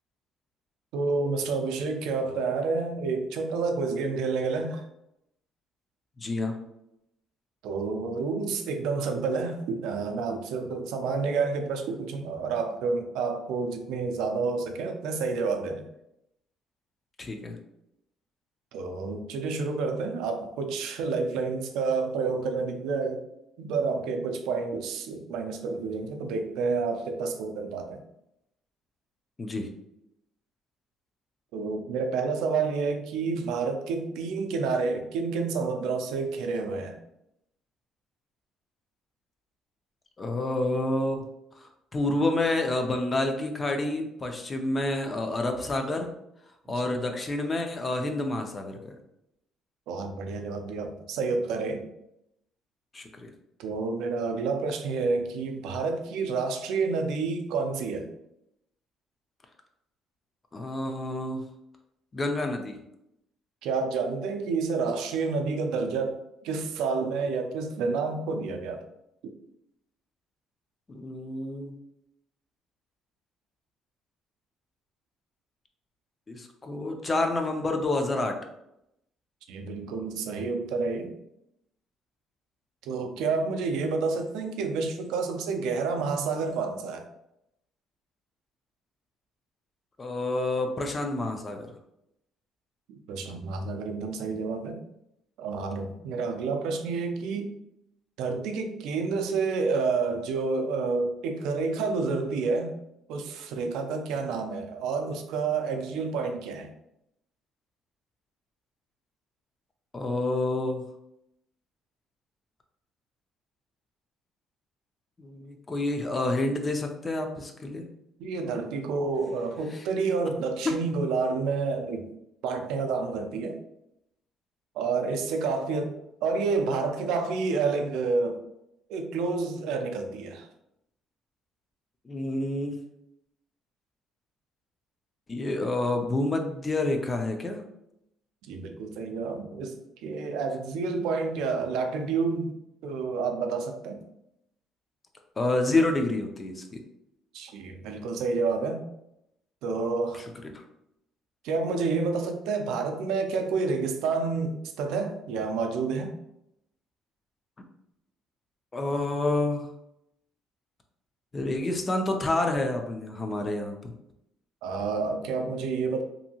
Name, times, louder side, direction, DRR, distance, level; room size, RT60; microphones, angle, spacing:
voice 1, 0.9-4.8 7.6-15.9 18.7-23.2 23.6-28.0 31.5-37.0 49.9-51.9 53.6-58.1 63.6-68.9 79.5-81.2 82.8-87.0 92.9-94.8 95.4-97.5 98.2-102.7 103.1-106.7 118.2-122.1 122.4-123.6 124.8-128.4 128.9-130.5 138.5-142.6 142.8-144.0 147.3-148.9 149.6-150.2 151.4-156.1 164.6-166.0, right 4 dB, 85° right, 5 dB, 0.4 m, -29 dB
voice 2, 6.2-6.6 17.2-17.6 29.4-29.7 40.2-41.2 41.6-46.1 46.7-49.0 52.9-53.3 60.5-61.4 62.1-62.8 70.9-71.7 76.3-78.4 90.0-91.7 109.9-110.8 115.2-117.9 119.7-119.8 120.6-120.7 132.1-132.7 135.3-137.6 145.4-146.8 150.5-150.6 158.7-159.7 161.3-163.9, left 2 dB, 20° left, 4 dB, 0.3 m, -28 dB
2.7 x 2.6 x 2.7 m, 0.82 s
cardioid pair, 170°, 0 cm